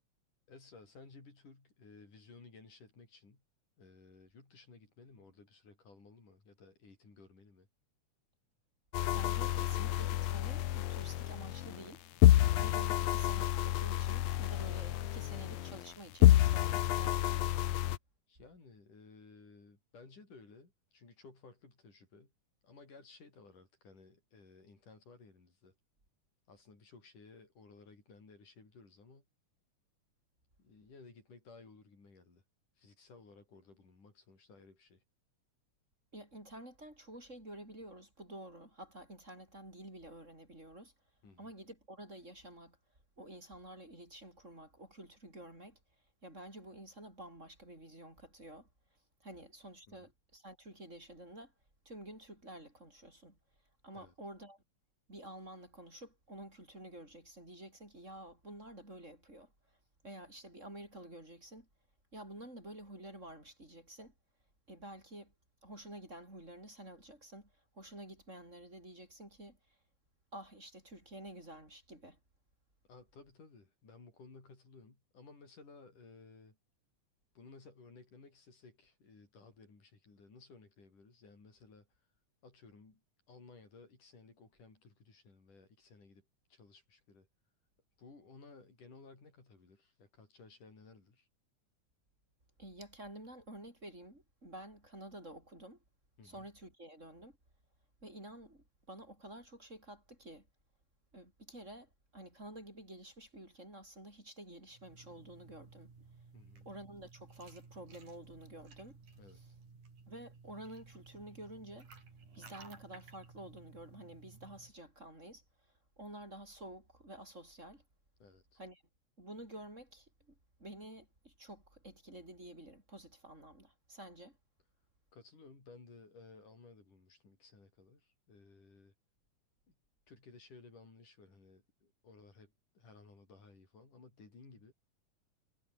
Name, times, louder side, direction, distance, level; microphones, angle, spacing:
voice 1, 0.5-3.4 3.8-7.7 18.3-22.3 22.6-25.8 26.5-29.3 30.6-32.4 32.8-35.0 41.2-41.5 49.9-50.1 54.0-54.1 72.9-76.6 77.3-81.9 82.4-83.0 83.3-86.2 86.5-87.3 88.0-91.3 96.2-96.5 106.3-106.7 109.2-109.4 118.2-118.6 125.1-128.9 130.1-134.7, left 4 dB, 85° left, 8.5 m, -57 dB
sound 1, 8.9-11.9 12.2-15.9 16.2-18.0, left 14 dB, 70° left, 1.9 m, -28 dB
voice 2, 9.1-12.1 12.6-17.4 36.1-40.9 41.4-42.8 43.2-45.8 46.2-48.7 49.2-51.5 51.9-53.4 53.8-54.6 55.1-59.8 60.0-61.7 62.1-64.1 64.7-65.3 65.6-69.8 70.3-72.2 92.6-95.8 96.2-97.4 98.0-100.5 101.1-105.9 106.7-109.0 109.3-109.5 110.1-111.9 112.3-115.4 116.0-117.8 118.6-118.8 119.2-124.4, right 1 dB, 20° right, 7.6 m, -50 dB
sound 2, 104.7-114.7, right 4 dB, 85° right, 7.1 m, -57 dB
omnidirectional pair, 3.5 m